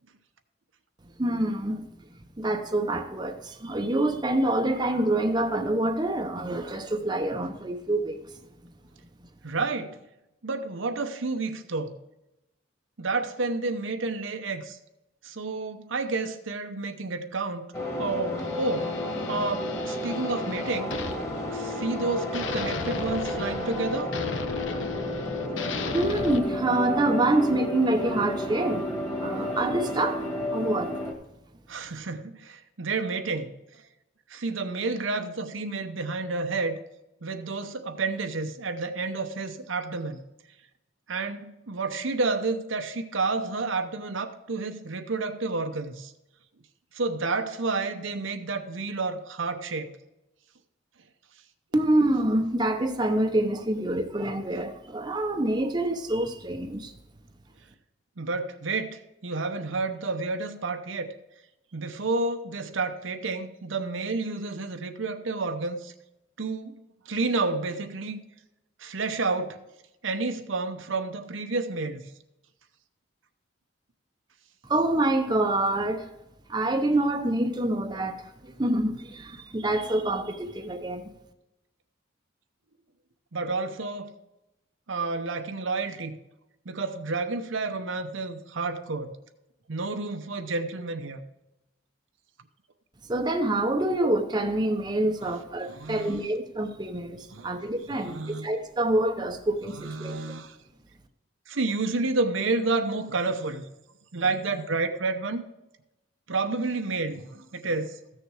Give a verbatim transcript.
Hmm, that's so backwards. Uh, You spend all the time growing up underwater uh, just to fly around for a few weeks. Right. But what a few weeks though. That's when they mate and lay eggs. So I guess they're making it count. Oh, oh. Um, speaking of mating, see those two connected ones flying together? Hmm, uh, the ones making like a heart shape. Uh, are they stuck or what? They're mating. See, the male grabs the female behind her head with those appendages at the end of his abdomen. And what she does is that she carves her abdomen up to his reproductive organs. So that's why they make that wheel or heart shape. Hmm, that is simultaneously beautiful and weird. Wow, nature is so strange. But wait, you haven't heard the weirdest part yet. Before they start mating, the male uses his reproductive organs to clean out, basically, flesh out any sperm from the previous males. Oh my god, I did not need to know that. That's so competitive again. But also uh, lacking loyalty because dragonfly romance is hardcore. No room for gentlemen here. So then, how do you tell me males of uh, tell males from females? Are they different besides the whole uh, scooping situation? See, usually the males are more colorful, like that bright red one. Probably male, it is.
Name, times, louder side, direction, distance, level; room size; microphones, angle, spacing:
voice 1, 1.2-1.9 2.4-8.2 25.9-28.9 29.2-30.2 30.5-30.9 51.7-56.9 74.7-76.1 76.5-81.0 93.1-100.2, right 1 dB, 20° right, 0.7 m, -26 dB
voice 2, 9.4-10.0 10.4-12.0 13.0-14.8 15.2-17.6 18.0-19.0 19.3-20.9 21.5-24.1 31.7-33.8 34.3-36.8 37.2-40.2 41.1-46.1 46.9-50.0 58.2-61.1 61.7-65.9 66.4-66.8 67.1-68.2 68.8-69.6 70.0-72.1 83.3-84.1 84.9-86.2 86.7-89.1 89.7-91.2 95.2-95.3 95.7-96.2 97.3-97.6 97.9-98.5 99.7-100.6 101.5-103.6 104.1-105.4 106.3-108.0, right 3 dB, 75° right, 0.9 m, -30 dB
sound 1, 17.7-31.1, left 1 dB, 15° left, 1.7 m, -31 dB
sound 2, 18.4-22.0 22.3-26.4, left 4 dB, 70° left, 0.9 m, -37 dB
14.5 x 6.6 x 4.8 m
head